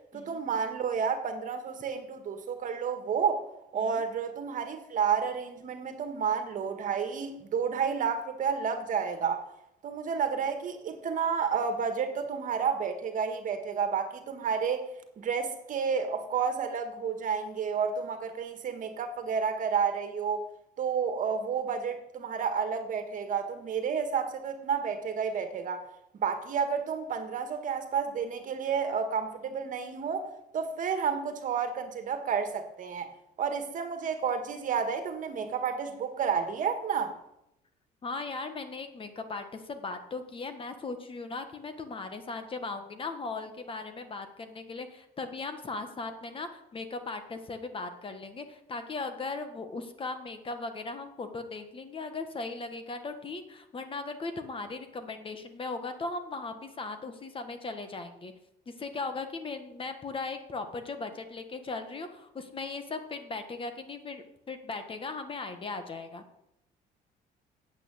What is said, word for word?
तो तुम मान लो यार पंद्रह सौ से इंटू दो सौ कर लो वो। और तुम्हारी फ्लावर अरेंजमेंट में तुम मान लो ढाई दो ढाई लाख रुपया लग जाएगा। तो मुझे लग रहा है कि इतना बजट तो तुम्हारा बैठेगा ही बैठेगा। बाकी तुम्हारे ड्रेस के ऑफ कोर्स अलग हो जाएंगे, और तुम अगर कहीं से मेकअप वगैरह करा रही हो तो वो बजट तुम्हारा अलग बैठेगा। तो मेरे हिसाब से तो इतना बैठेगा ही बैठेगा। बाकी अगर तुम पंद्रह सौ के आसपास देने के लिए कंफर्टेबल नहीं हो तो फिर हम कुछ और कंसिडर कर सकते हैं। और इससे मुझे एक और चीज़ याद आई, तुमने मेकअप आर्टिस्ट बुक करा ली है अपना? हाँ यार, मैंने एक मेकअप आर्टिस्ट से बात तो की है। मैं सोच रही हूँ ना कि मैं तुम्हारे साथ जब आऊँगी ना हॉल के बारे में बात करने के लिए, तभी हम साथ साथ में ना मेकअप आर्टिस्ट से भी बात कर लेंगे, ताकि अगर वो उसका मेकअप वगैरह हम फोटो देख लेंगे, अगर सही लगेगा तो ठीक, वरना अगर कोई तुम्हारी रिकमेंडेशन में होगा तो हम वहाँ भी साथ उसी समय चले जाएंगे। जिससे क्या होगा कि मैं मैं पूरा एक प्रॉपर जो बजट लेके चल रही हूँ उसमें ये सब फिट बैठेगा कि नहीं फिट फिट बैठेगा, हमें आइडिया आ जाएगा।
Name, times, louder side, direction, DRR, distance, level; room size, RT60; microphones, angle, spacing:
voice 1, 0.1-3.4 3.7-9.4 9.8-14.9 15.2-20.4 20.8-25.8 26.1-30.3 30.5-33.1 33.4-37.1, right 6 dB, 50° right, 7 dB, 1.7 m, -30 dB
voice 2, 38.0-58.3 58.7-66.2, left 3 dB, 30° left, 8 dB, 1.4 m, -38 dB
8.9 x 8.4 x 7.1 m, 0.83 s
cardioid pair, 110°, 17 cm